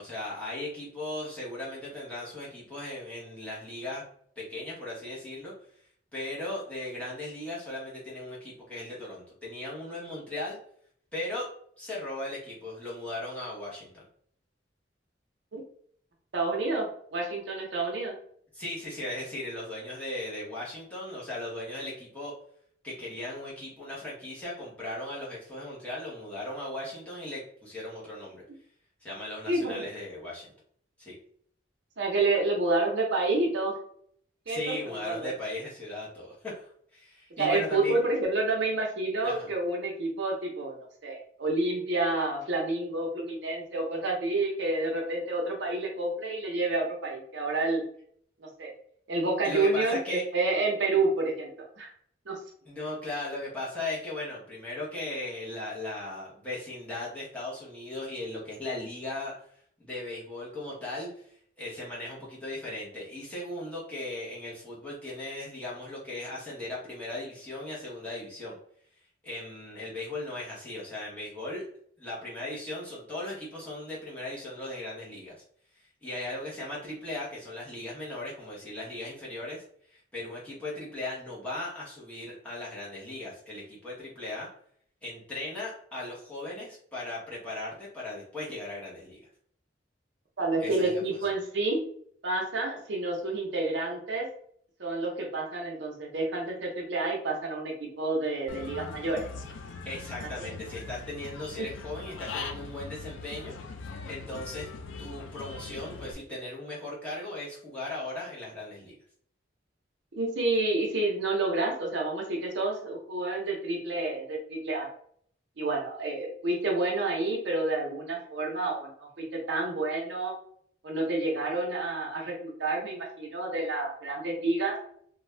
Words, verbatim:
O sea, hay equipos, seguramente tendrán sus equipos en, en las ligas pequeñas, por así decirlo, pero de grandes ligas solamente tienen un equipo que es el de Toronto. Tenían uno en Montreal, pero cerró el equipo, lo mudaron a Washington. Estados Unidos, Washington, Estados Unidos. Sí, sí, sí, es decir, los dueños de, de Washington, o sea, los dueños del equipo que querían un equipo, una franquicia, compraron a los Expos de Montreal, lo mudaron a Washington y le pusieron otro nombre. Se llaman los Sí, Nacionales de Washington. Sí. O sea, que le, le mudaron de país y todo. Qué Sí, mudaron de país, de ciudad, todo. O Y sea, bueno, el fútbol, por también. ejemplo, no me imagino que Ajá. un equipo tipo, no sé, Olimpia, Flamingo, Fluminense o cosas así, que de repente otro país le compre y le lleve a otro país. Que ahora el, no sé, el Boca Lo que pasa es Juniors que esté en Perú, por ejemplo. No sé. No, claro, lo que pasa es que, bueno, primero que la, la vecindad de Estados Unidos y en lo que es la liga de béisbol como tal, eh, se maneja un poquito diferente. Y segundo, que en el fútbol tienes, digamos, lo que es ascender a primera división y a segunda división. En el béisbol no es así, o sea, en béisbol la primera división, son, todos los equipos son de primera división, los de grandes ligas. Y hay algo que se llama triple A, que son las ligas menores, como decir las ligas inferiores, pero un equipo de triple A no va a subir a las grandes ligas. El equipo de triple A entrena a los jóvenes para prepararte para después llegar a grandes ligas. O sea, no es que Eso es el lo que equipo pasa. en sí pasa, sino sus integrantes son los que pasan, entonces dejan de ser triple A y pasan a un equipo de, de ligas mayores. Así. Exactamente, si estás teniendo, si eres joven y estás teniendo un buen desempeño, entonces tu promoción, pues si tener un mejor cargo es jugar ahora en las grandes ligas. Y si, y si no logras, o sea, vamos a decir que sos jugador de triple, de triple A. Y bueno, eh, fuiste bueno ahí, pero de alguna forma o no fuiste tan bueno o no te llegaron a, a reclutar, me imagino, de las grandes ligas.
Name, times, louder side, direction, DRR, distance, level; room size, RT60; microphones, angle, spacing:
voice 1, 0.0-4.0 4.4-5.5 6.1-10.6 11.1-11.5 11.8-14.0 18.5-22.3 22.8-28.4 29.0-30.5 31.0-31.2 34.5-38.0 39.2-39.5 49.4-50.2 52.6-59.3 59.8-61.3 61.6-68.6 69.2-71.6 72.0-75.3 76.0-79.6 79.9-84.5 85.0-89.2 90.6-91.2 99.8-103.6 104.1-104.7 105.0-108.9, left 1 dB, 5° left, -7 dB, 1.0 m, -37 dB
voice 2, 16.3-18.1 29.5-29.8 32.0-33.8 34.5-35.3 37.4-47.8 48.4-48.7 49.1-51.9 52.3-52.4 90.4-91.8 92.2-94.3 94.8-99.3 100.2-100.3 101.6-101.7 110.2-114.9 115.6-120.3 120.8-124.8, right 2 dB, 65° right, 0 dB, 0.7 m, -29 dB
Human voice / Bird, 98.5-106.1, left 4 dB, 80° left, 0.4 m, -41 dB
2.5 x 2.3 x 3.2 m, 0.62 s
head